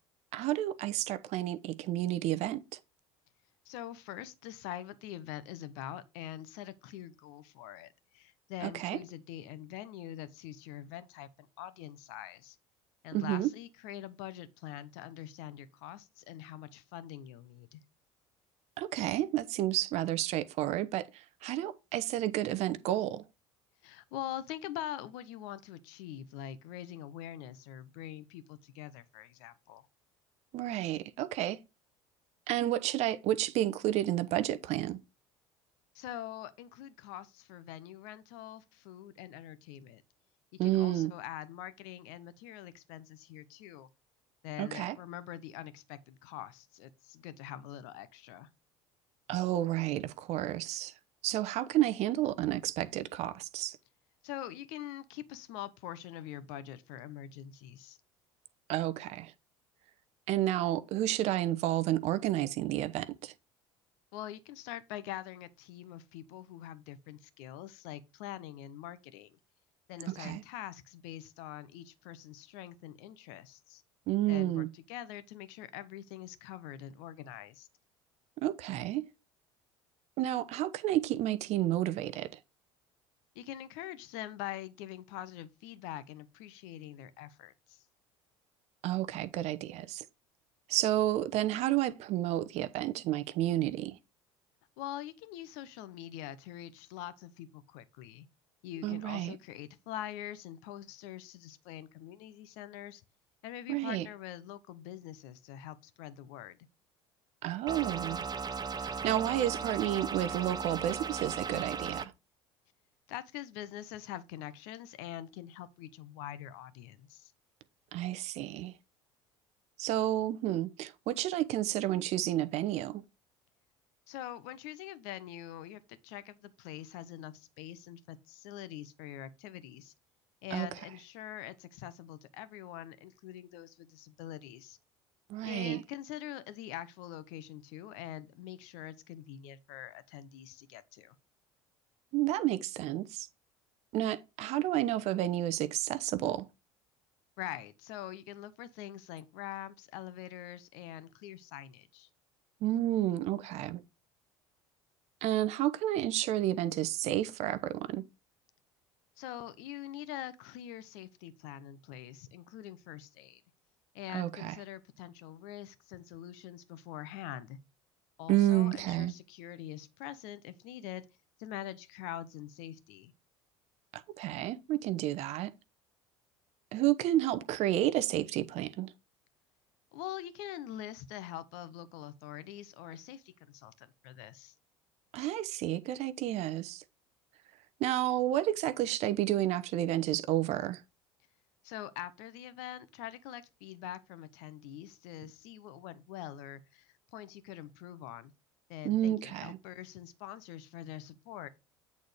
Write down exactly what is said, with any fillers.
How do I start planning a community event? So, first, decide what the event is about and set a clear goal for it. Then, Okay. choose a date and venue that suits your event type and audience size. And Hmm. lastly, create a budget plan to understand your costs and how much funding you'll need. Okay, that seems rather straightforward, but how do I set a good event goal? Well, think about what you want to achieve, like raising awareness or bringing people together, for example. Right. Okay. And what should I what should be included in the budget plan? So, include costs for venue rental, food, and entertainment. You can Mm, also add marketing and material expenses here too. Then okay. remember the unexpected costs. It's good to have a little extra. Oh, right, of course. So how can I handle unexpected costs? So, you can keep a small portion of your budget for emergencies. Okay. And now who should I involve in organizing the event? Well, you can start by gathering a team of people who have different skills, like planning and marketing. Then assign Okay. tasks based on each person's strength and interests. Then work Mm, together to make sure everything is covered and organized. okay. Now, how can I keep my team motivated? You can encourage them by giving positive feedback and appreciating their efforts. Okay, good ideas. So then how do I promote the event in my community? Well, you can use social media to reach lots of people quickly. You Oh, can also right. create flyers and posters to display in community centers and maybe partner Right. with local businesses to help spread the word. Oh. Now, why is partnering with local businesses a good idea? That's because businesses have connections and can help reach a wider audience. I see. So, hmm, what should I consider when choosing a venue? So, when choosing a venue, you have to check if the place has enough space and facilities for your activities and Okay. ensure it's accessible to everyone, including those with disabilities. And Right. consider the actual location too and make sure it's convenient for attendees to get to. That makes sense. Now, how do I know if a venue is accessible? Right. So, you can look for things like ramps, elevators, and clear signage. Hmm, okay. And how can I ensure the event is safe for everyone? So you need a clear safety plan in place, including first aid, and Okay. consider potential risks and solutions beforehand. Also, Mm, ensure okay. security is present if needed to manage crowds and safety. Okay, we can do that. Who can help create a safety plan? Well, you can enlist the help of local authorities or a safety consultant for this. I see, good ideas. Now, what exactly should I be doing after the event is over? So, after the event, try to collect feedback from attendees to see what went well or points you could improve on. Then thank your Okay. helpers and sponsors for their support.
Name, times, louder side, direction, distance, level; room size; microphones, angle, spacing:
voice 1, 0.3-2.8 8.6-9.0 13.1-13.5 18.8-23.2 30.5-31.6 32.5-35.0 40.6-41.1 44.6-44.9 49.3-50.9 51.2-53.8 58.7-59.3 60.3-63.3 70.1-70.4 74.1-74.7 78.4-79.1 80.2-82.3 88.8-90.0 90.7-94.0 98.8-99.4 103.7-104.1 107.4-108.3 108.8-112.1 117.9-118.8 119.8-123.0 130.5-130.7 135.3-135.8 142.1-143.3 143.9-146.5 152.6-153.8 155.2-158.0 164.1-164.5 168.3-169.1 173.9-175.5 176.7-178.9 185.1-186.8 187.8-190.8 198.8-199.6, right 14 dB, 60° right, 0.8 m, -31 dB
voice 2, 3.6-12.6 13.0-17.8 23.8-29.9 35.9-40.0 40.6-43.9 44.4-48.5 54.2-58.0 64.1-69.3 69.9-73.8 74.3-77.7 83.3-87.8 94.8-98.3 98.6-103.0 103.4-106.6 113.1-117.3 124.1-129.9 130.4-134.8 135.4-141.2 147.4-152.1 159.2-163.4 163.9-167.6 168.2-171.1 171.4-173.1 179.9-184.5 191.6-198.3 198.7-201.5, left 12 dB, 70° left, 0.9 m, -44 dB
sound 1, 107.7-112.1, right 5 dB, 30° right, 0.9 m, -37 dB
8.3 x 4.2 x 5.0 m
hypercardioid pair, 70°, 13 cm